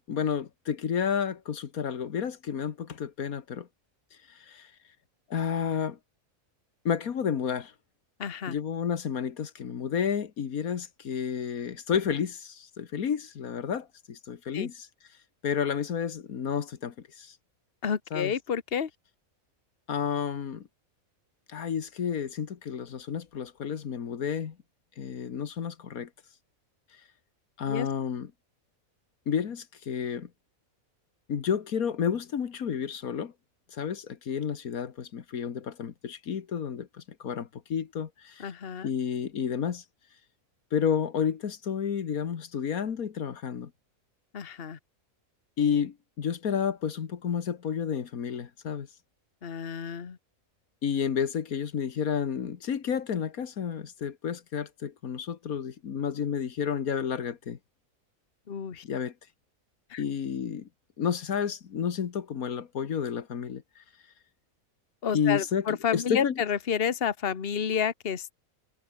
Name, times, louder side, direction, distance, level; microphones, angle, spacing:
voice 1, 0.1-3.7 4.5-4.7 5.3-6.0 6.9-7.7 8.5-14.9 15.4-17.4 18.1-18.3 19.9-20.7 21.5-24.6 25.0-26.1 27.6-28.3 29.3-30.3 31.3-33.3 33.7-36.9 37.2-38.5 38.8-39.8 40.7-43.7 45.6-48.9 50.8-57.6 58.8-59.1 60.0-60.7 61.0-63.6 65.1-66.3, left 7 dB, 85° left, 1.8 m, -31 dB
voice 2, 8.2-8.6 14.5-14.7 17.8-18.9 27.7-27.9 38.4-38.9 44.3-44.8 49.4-50.2 58.5-58.8 59.9-60.0 65.0-68.3, left 7 dB, 45° left, 1.5 m, -30 dB
omnidirectional pair, 1.5 m